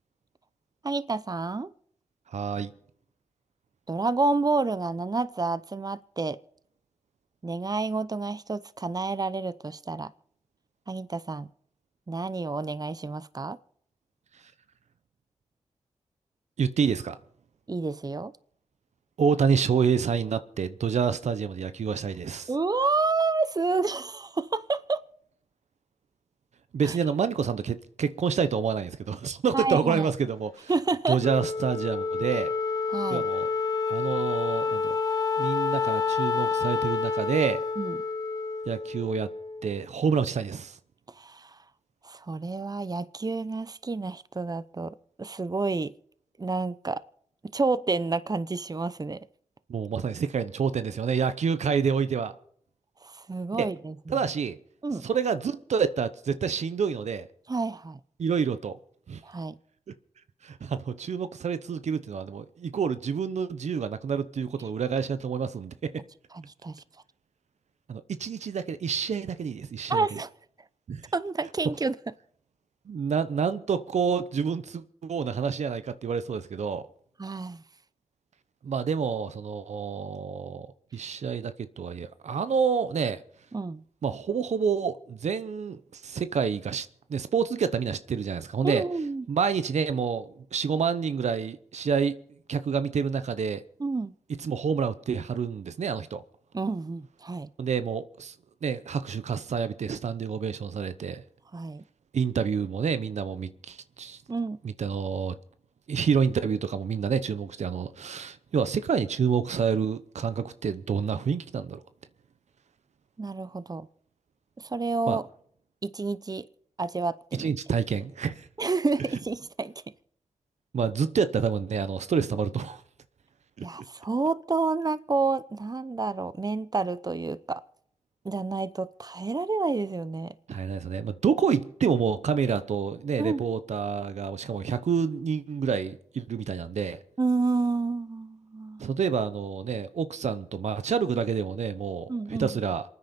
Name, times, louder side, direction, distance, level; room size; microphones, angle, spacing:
voice 1, 0.8-1.7 3.9-6.4 7.4-10.1 10.9-11.5 12.1-13.6 17.7-18.3 22.5-25.0 26.8-27.0 29.5-30.1 30.7-31.2 32.9-33.2 37.8-38.0 41.1-41.6 42.0-45.9 46.4-47.0 47.5-49.2 53.0-54.2 54.8-55.1 57.5-58.0 59.2-59.6 66.3-66.8 69.9-70.3 71.1-71.9 77.2-77.6 83.5-83.8 88.6-89.3 93.8-94.1 96.5-97.5 101.5-101.8 104.3-104.6 113.2-113.9 114.6-115.2 115.8-116.5 116.8-117.5 118.6-119.7 123.6-127.6 128.2-130.3 133.2-133.4 137.2-138.8 142.1-142.6, right 3 dB, 35° right, 0.8 m, -29 dB
voice 2, 2.3-2.7 16.6-17.2 19.2-22.5 26.7-30.7 31.1-32.5 33.1-33.5 33.9-35.0 35.4-37.6 38.7-39.3 39.6-40.8 49.7-52.4 53.5-53.7 54.1-54.6 55.0-57.3 58.2-58.8 59.1-59.2 60.4-65.7 67.9-70.1 70.9-71.0 72.9-76.8 78.6-80.7 80.9-83.2 84.0-88.8 89.3-92.2 92.5-93.6 94.4-96.2 97.6-98.3 98.6-101.2 102.1-104.2 104.6-105.4 105.9-111.8 115.1-115.2 117.4-118.5 120.7-122.8 123.6-123.7 130.5-137.0 138.8-142.8, right 6 dB, 80° right, 0.9 m, -28 dB
Wind instrument woodwind instrument, 31.2-39.8, left 4 dB, 30° left, 2.0 m, -29 dB
27.0 x 9.7 x 4.4 m
cardioid pair, 45°, 12 cm